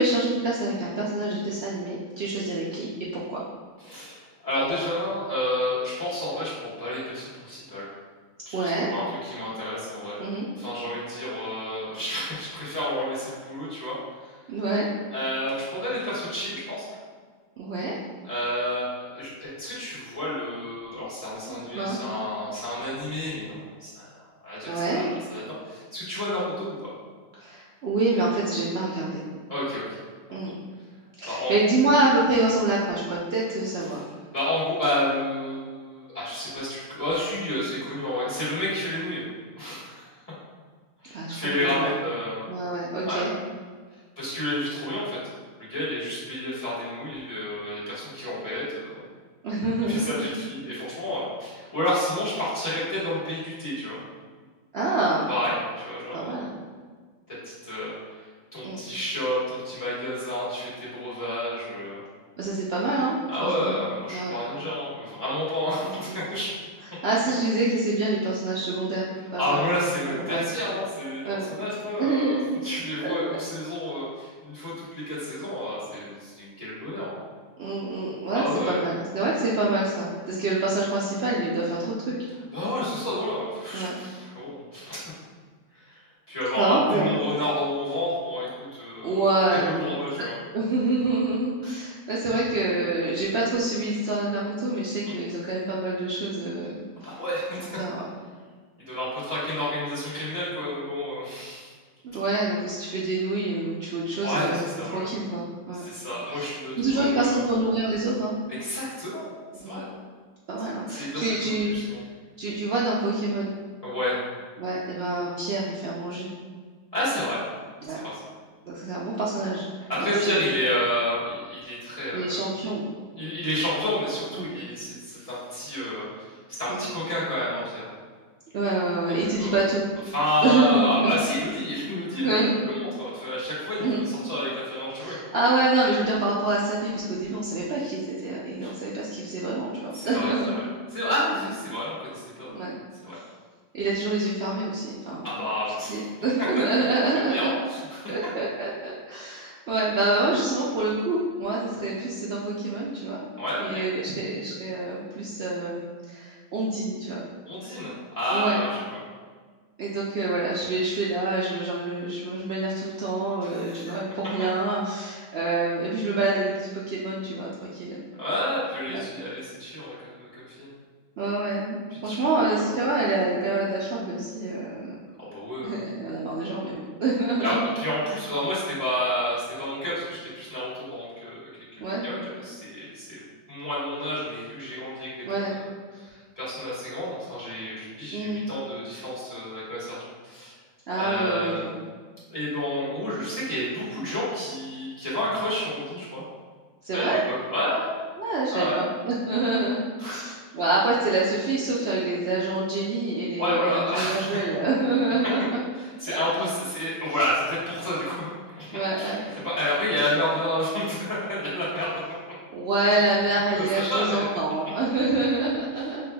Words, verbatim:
Échanger de place avec un personnage de dessin animé, tu choisirais qui et pourquoi? Alors déjà, heu, je pense en vrai je prends pas les persos principales. Parce que c'est Ouais. pas un truc qui m'intéresse en vrai. Mmh mh. Enfin j'ai envie de dire, heu, je pré je préfère leur laisser le boulot, tu vois? Ouais. Heu, donc je prendrais des persos chill, je pense. Ouais. Heu, j est-ce que tu vois le alors c'est un dessin animé, Quoi? c'est un c'est un animé, mais bon, ça on va dire que Ouais. ça ça va dedans. Est-ce que tu vois Naruto ou pas? Oui, mais en fait, j'ai pas regardé. OK, OK. Mmh. Bah en Mais dis-moi à peu près il ressemble à quoi? Je pourrais peut-être, heu, savoir. bah en gros, bah le ah je sais pas si tu le co ah si, heu, c'est connu en vrai. C'est le mec qui fait les nouilles. Ah, je Qui fait connais les pas. ramen, heu Ouais, ouais, OK. ouais. Parce qu'il a une vie trop bien en fait. Le gars, il est juste payé à faire des nouilles, heu, il y a personne qui l'embête, heu, il fait sa petite vie et franchement, heu ou alors sinon je partirais peut-être dans le pays du thé, tu vois? Ah! Pareil, tu vois? Pas Genre, heu, mal. ta petite, heu, ton Mmh petit mh. shop, ton petit magasin, tu fais tes breuvages, heu Bah, ça, c'est pas mal, hein, ah ouais, franchement. ouais, moi je suis Ouais. pas un ninja, hein, mais vraiment pas, hein. Mmh. Je Ah si, je disais que c'est bien les personnages secondaires, pas, ah heu, moi là, c'est même ouais. tertiaire, hein, c'est les Ouais. personnages toi, heu, tu les vois une saison, heu, une fois toutes les quatre saisons, ah c'est c'est quel bonheur, hein. Mmh mh. Ouais, Ah c'est pas ouais. mal. C'est vrai que c'est pas mal ça. Parce que le personnage principal, lui, il doit faire trop de trucs. Bah ouais, c'est ça, voilà. Ouais. Frérot. Puis avoir un Vraiment que démon renard dans mon ventre, bon écoute, heu, Ouais, divisé non. par deux, tu vois? Ouais, c'est vrai que j'ai pas trop suivi l'histoire de Naruto, mais je sais Mmh. qu'ils ont quand même pas mal de choses, heu, Ah bah ouais, à faire, ouais. ils doivent un peu traquer une organisation criminelle quoi, donc bon, heu Ouais, donc si tu fais des nouilles ou tu fais autre chose, ouais, heu, c'est tu ça, voilà. tranquille, quoi. Ouais. C'est ça. Moi, je suis Faut neutre, toujours une personne heu pour nourrir les autres, hein. exactement, c'est Mmh. vrai. Pas mal, hein. C'est bien Tu développé tu justement. tu tu vois dans Pokémon? Ouais. Ouais et ben, Pierre, il fait à manger. Ah c'est vrai, Ouais, c'est vrai ça. donc c'est un bon personnage. Après Pierre, C'est il est, heu, i il est très, il est heu, champion. il il est champion, mais surtout il est c'est c'est un petit, heu, c'est un Mmh petit mh. coquin quand même, hein, Pierre. Ouais, ouais, ouais, il Donc te dit heu, pas tout. enfin, ah ah si, il le dit, il le dit même, il le montre, enfin, à chaque fois, il veut sortir avec la femme enjouée. Ah ouais, non, mais je veux dire par rapport à sa vie, parce qu'au début, on savait pas qui c'était, hein, et on savait pas ce qu'il faisait vraiment, tu vois? C'est vrai, c'est vrai. C'est ah oui, c'est vrai, on connaissait pas, ouais, Ouais. c'est vrai. Il a toujours les yeux fermés aussi, enfin, Ah bah, tu sais? très bien. Ouais, bah, moi, justement, pour le coup, moi, ça serait plus dans Pokémon, tu vois? Ouais, OK. Et je serais je serais, heu, plus, hem, Ondine, tu vois? Ondine? Ah Ouais, ouais, je vois. et donc heu, voilà, je vais je vais là, je me genre, je je je m'énerve tout le temps, heu, tu vois? Pour rien, heu, et puis je me balade avec des petits Pokémon, tu vois? Tranquille. Ouais, puis elle Ouais. est elle est c'est chill en vrai comme, comme fille. Ouais, ouais. Puis tu Franchement, heu, peux, heu Sakura, elle est elle est quand même attachante, même si, heu, ah bah ouais, heu elle en a marre des gens, mais bon. puis en puis en plus, alors moi c'était pas c'était pas mon cas parce que j'étais plus Naruto par exemple que que que Ouais, Pokémon, tu vois? Parce que c'est c'est moins de mon âge, mais vu que j'ai grandi avec des ouais. personnes, heu, personnes assez grandes, enfin j'ai je te dis, j'ai Mmh. huit ans de différence, heu, avec ma sœur, tu vois? Ah ouais, ouais, OK. Hem et ben, en gros, je sais qu'il y avait beaucoup de gens qui qui avaient un crush sur Ondine, je crois, C'est à vrai? une époque. Ouais, ouais, Ah, je savais ouais, pas. Bon, après, c'est la Sophie, sauf avec les agents Jenny et les, ouais, heu, voilà. agents Joël. C'est un peu c'est c'est voilà, c'est peut-être pour ça du coup. Ouais, ouais. C'est pas et après il y a la mère de il y a la mère de Ouais, la mère, elle de dégage de Sacha, temps en mais temps.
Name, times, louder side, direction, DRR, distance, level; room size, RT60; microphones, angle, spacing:
voice 1, 0.0-3.4 8.5-8.9 10.2-10.5 14.5-14.9 17.6-17.9 21.5-22.0 24.6-25.1 27.3-29.2 30.3-30.6 31.2-34.0 41.1-41.9 42.5-43.3 49.4-50.2 54.7-55.3 56.1-56.5 58.6-58.8 62.4-63.8 64.1-64.3 65.8-66.2 67.0-69.1 69.3-69.6 70.3-70.4 71.2-71.6 72.0-72.5 73.0-73.4 77.6-82.2 83.7-84.0 86.6-87.2 89.0-89.9 90.5-97.2 97.6-98.0 102.0-104.7 104.9-105.9 106.3-106.4 106.8-108.4 109.5-109.8 110.5-111.8 112.4-113.6 114.6-116.3 117.8-118.0 118.7-119.7 120.0-120.4 122.1-122.9 124.3-124.6 126.7-126.9 128.5-129.8 130.4-131.1 132.2-132.5 133.8-134.0 135.0-140.5 141.3-141.4 142.5-142.8 143.1-143.2 143.7-147.5 148.1-153.3 153.6-157.2 158.3-158.6 159.8-168.0 168.9-169.1 171.2-175.0 175.6-177.6 181.8-182.0 185.2-185.5 188.1-188.4 190.9-191.7 196.8-197.2 198.2-199.8 200.1-205.6 206.1-206.5 207.0-207.1 208.7-209.2 212.5-216.0, right 2 dB, 60° right, -5 dB, 0.7 m, -26 dB
voice 2, 3.8-4.2 4.4-7.8 8.4-10.2 10.6-14.0 15.1-16.9 18.2-24.1 24.4-26.9 29.5-29.9 31.2-31.6 34.3-39.2 39.6-40.1 41.0-42.4 43.0-43.3 44.2-45.2 45.6-49.0 49.9-54.0 55.3-56.3 57.3-57.9 58.5-62.0 63.3-66.5 69.4-72.4 72.6-77.2 78.3-78.9 82.5-85.0 85.8-86.0 86.3-89.3 89.6-90.4 91.6-91.8 95.1-95.2 97.0-97.6 98.9-101.7 104.2-105.1 105.8-107.5 108.5-109.3 109.6-109.9 111.0-112.0 113.8-114.2 116.9-117.4 117.9-118.2 119.9-122.3 123.2-126.3 126.6-127.9 129.1-129.2 129.4-129.5 130.1-132.4 132.7-135.1 138.6-138.7 139.9-140.6 140.9-142.5 143.0-143.2 145.2-146.0 146.8-146.9 147.3-148.1 153.4-153.9 157.4-159.0 163.4-163.9 168.2-170.7 172.0-172.7 175.2-175.7 177.4-181.6 182.0-183.2 183.5-185.6 185.9-190.5 190.9-191.7 192.3-196.2 196.9-197.9 198.5-198.8 200.0-200.2 203.4-204.4 205.2-205.5 205.7-212.0 213.7-214.2, left 1 dB, 25° left, -10 dB, 1.5 m, -30 dB
5.5 x 3.3 x 2.2 m, 1.5 s
omnidirectional pair, 1.4 m